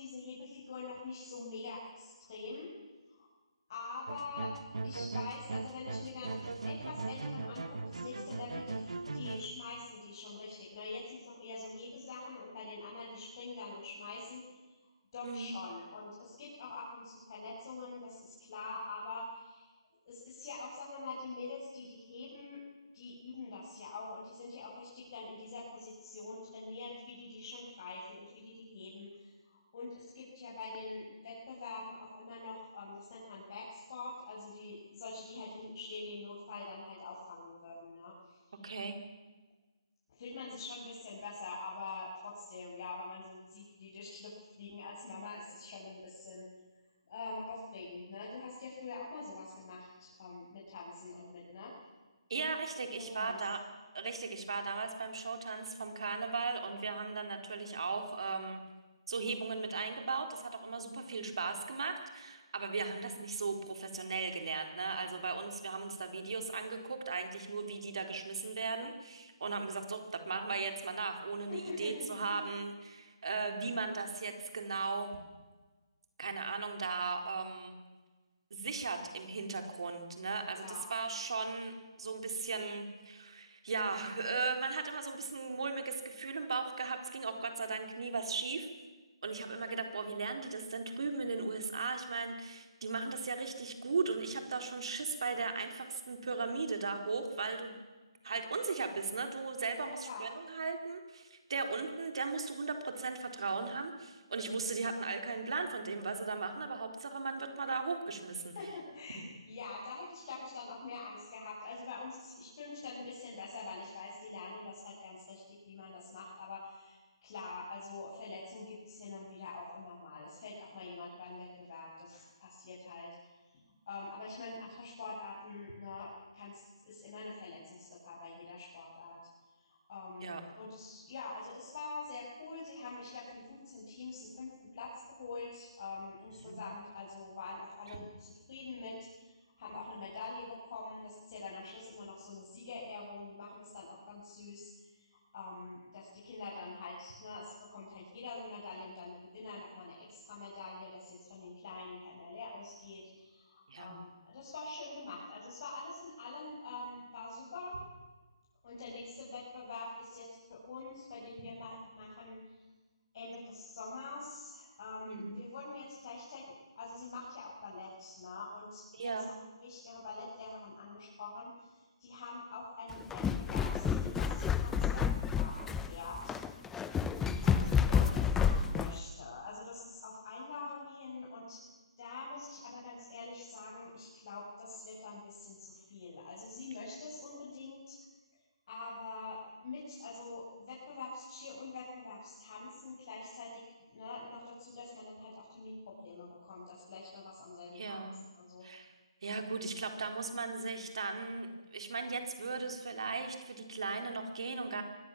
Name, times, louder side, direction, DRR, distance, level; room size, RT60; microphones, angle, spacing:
voice 1, 0.0-2.7 3.2-3.3 3.7-4.6 4.8-14.4 15.1-19.7 20.1-22.6 22.9-38.6 40.1-46.5 47.1-51.7 53.0-53.5 71.5-72.4 80.5-80.8 99.7-100.3 108.5-123.1 123.5-129.2 129.7-144.7 145.0-145.1 145.3-157.8 158.6-162.4 163.1-169.1 169.6-176.3 177.2-181.6 182.0-188.0 188.7-193.6 193.9-198.0 198.3-198.7, left 3 dB, 45° left, -6 dB, 7.2 m, -45 dB
sound 1, 4.1-9.5, right 3 dB, 85° right, 1.5 m, -39 dB
voice 2, 38.6-39.0 52.3-53.6 53.9-58.6 59.1-75.1 76.2-77.8 78.5-88.7 89.2-97.8 98.2-108.5 130.2-130.4 136.4-136.6 153.7-154.0 165.1-165.4 168.9-169.3 177.2-177.7 197.7-198.2 198.6-198.9 199.2-204.8, right 4 dB, 65° right, 4 dB, 4.1 m, -37 dB
sound 2, 172.9-179.0, left 7 dB, 10° left, 0.7 m, -30 dB
24.0 x 18.5 x 7.4 m, 1.3 s
hypercardioid pair, 155°, 3 cm